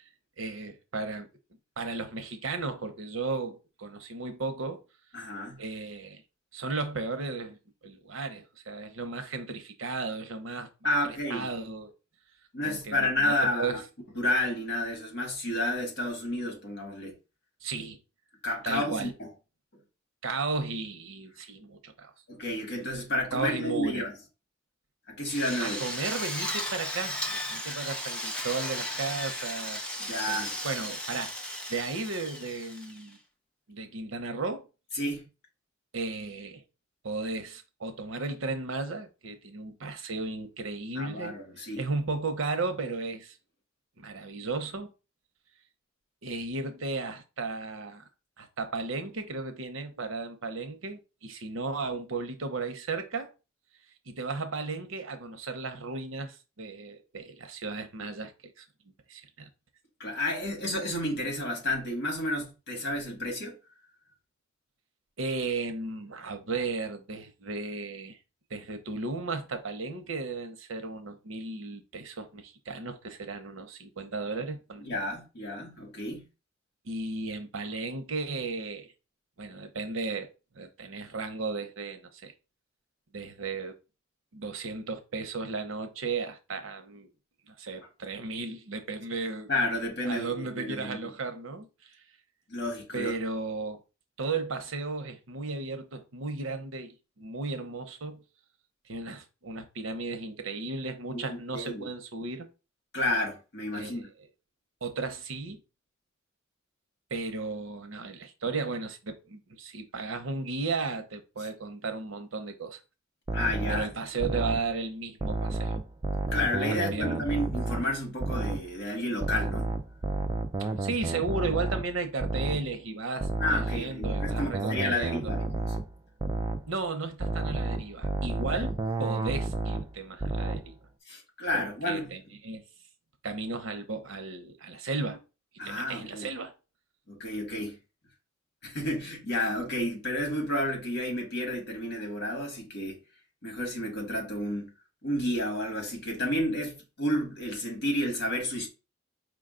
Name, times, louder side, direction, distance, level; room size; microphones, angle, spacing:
voice 1, 0.4-1.3 1.8-4.8 5.6-6.2 6.5-7.6 7.8-11.9 12.6-13.8 17.6-18.0 18.6-19.1 20.2-22.1 23.3-24.1 25.6-33.2 33.7-34.7 35.9-36.6 37.0-41.4 41.8-43.4 44.0-44.9 46.2-48.1 48.4-53.3 54.1-58.6 59.1-59.5 65.2-68.2 68.5-75.0 76.8-78.9 79.4-80.3 80.5-82.3 83.1-83.8 84.3-87.1 87.5-89.5 90.0-92.0 92.9-93.8 94.2-98.2 98.9-102.5 103.7-104.1 104.8-105.6 107.1-112.8 113.7-115.8 116.7-117.3 120.6-125.3 126.7-130.8 131.5-132.6 133.2-135.2 135.6-136.5, right 3 dB, 85° right, 0.8 m, -35 dB
voice 2, 5.1-5.6 10.8-11.5 12.5-13.8 14.1-17.1 18.4-19.3 22.3-24.1 25.1-25.8 30.1-30.5 34.9-35.3 40.9-41.8 60.0-63.6 74.8-76.2 89.5-91.1 92.5-93.1 101.1-101.8 102.9-104.0 113.3-113.9 116.3-119.7 123.4-125.6 128.5-128.6 131.1-132.1 135.6-136.3 137.1-137.8 138.6-143.0 143.4-144.7 145.0-148.7, left 1 dB, 55° left, 1.6 m, -31 dB
Drill, 25.3-33.1, equal, 5° left, 0.7 m, -35 dB
sound 1, 113.3-114.7 115.2-117.9 118.2-118.7 119.2-122.7 123.2-125.9 126.2-126.7 127.2-129.9 130.2-130.7, right 2 dB, 20° right, 0.3 m, -31 dB
4.9 x 2.3 x 3.7 m
head